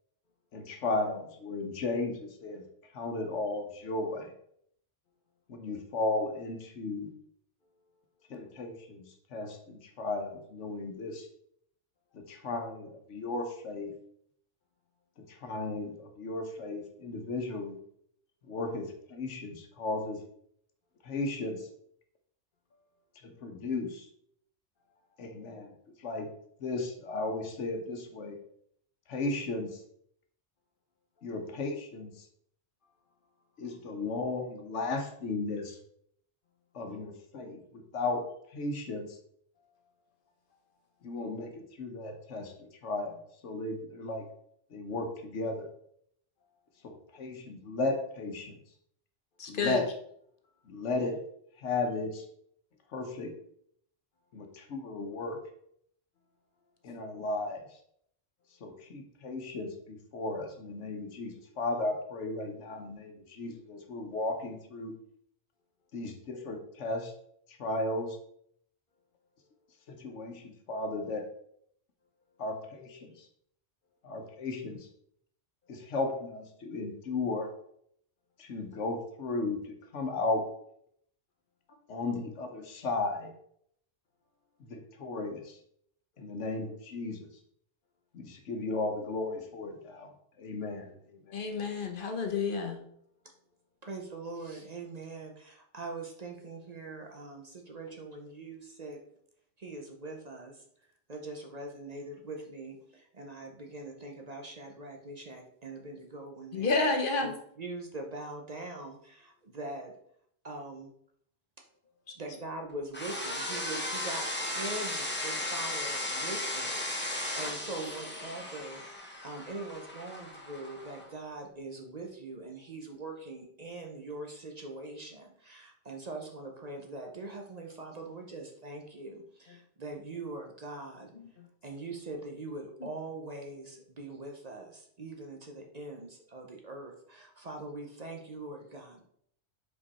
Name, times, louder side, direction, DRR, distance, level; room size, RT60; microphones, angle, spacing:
voice 1, 0.5-2.6 2.9-4.3 5.5-7.1 8.3-9.1 9.3-11.3 12.1-13.9 15.4-17.8 18.5-20.2 21.0-21.6 23.2-24.0 25.2-25.7 26.0-26.3 26.6-28.4 29.1-29.8 31.2-32.1 33.6-35.8 36.7-38.3 38.5-39.1 41.0-44.2 44.7-45.7 46.8-48.6 49.5-49.9 50.7-51.2 51.6-52.2 52.9-53.3 54.3-55.4 56.8-57.6 58.6-64.9 65.9-67.1 67.6-68.2 69.9-71.2 72.4-73.1 74.0-74.8 75.7-77.5 78.4-79.6 79.9-80.4 81.9-83.3 84.7-85.5 86.2-87.3 88.1-90.1 90.4-90.9, left 2 dB, 85° left, 5 dB, 1.3 m, -35 dB
voice 2, 49.4-49.8 91.3-92.8 106.5-107.3 131.4-131.5, left 4 dB, 50° left, 4 dB, 1.0 m, -30 dB
voice 3, 93.8-99.0 99.6-100.7 101.1-106.8 107.2-109.9 110.4-110.9 112.2-114.3 114.5-131.1 131.6-139.0, right 2 dB, 40° right, 2 dB, 0.7 m, -42 dB
sound 1, 112.9-121.1, left 1 dB, 10° left, 0.9 m, -36 dB
5.1 x 4.6 x 4.1 m, 0.68 s
omnidirectional pair, 1.2 m